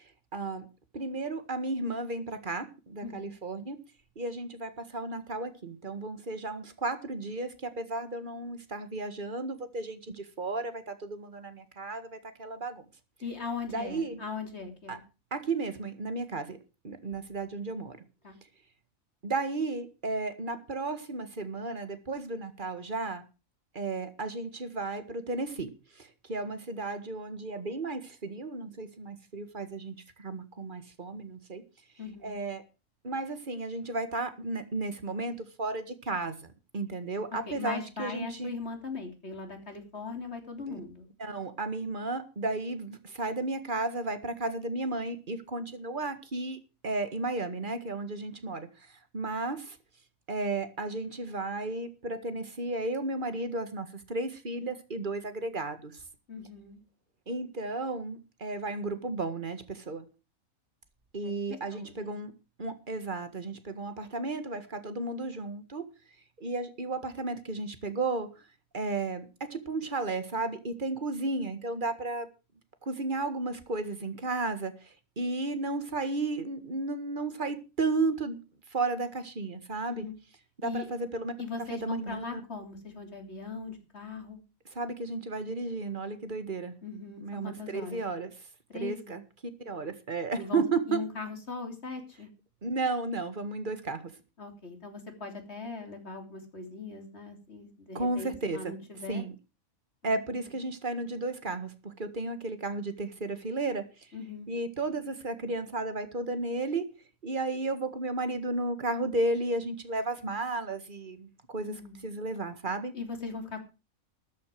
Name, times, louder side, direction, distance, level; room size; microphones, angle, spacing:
voice 1, 0.3-0.7 0.9-3.8 4.2-12.9 13.7-14.2 14.9-15.0 15.3-16.6 16.8-18.0 19.2-23.2 23.7-25.7 26.0-31.6 32.2-32.6 33.0-38.5 40.7-40.8 41.2-49.8 50.3-56.0 57.3-60.1 61.1-62.3 62.6-65.8 66.4-68.4 68.7-72.3 72.8-78.4 78.7-80.1 80.6-81.3 81.7-82.4 84.7-88.3 88.7-89.2 89.7-91.0 92.6-94.1 97.9-98.8 99.1-99.3 100.0-104.1 104.5-106.8 107.2-111.7 112.0-112.9, right 3 dB, 35° right, 1.9 m, -33 dB
voice 2, 3.0-3.3 13.2-15.0 18.2-18.4 32.0-32.4 37.3-41.1 56.3-56.8 61.2-62.2 79.9-80.2 80.6-80.9 81.4-84.4 86.8-88.0 88.7-89.2 90.4-92.3 94.4-99.3 100.0-100.2 104.1-104.5 111.7-112.0 112.9-113.6, left 4 dB, 50° left, 3.6 m, -40 dB
13.5 x 8.6 x 6.2 m
omnidirectional pair, 1.5 m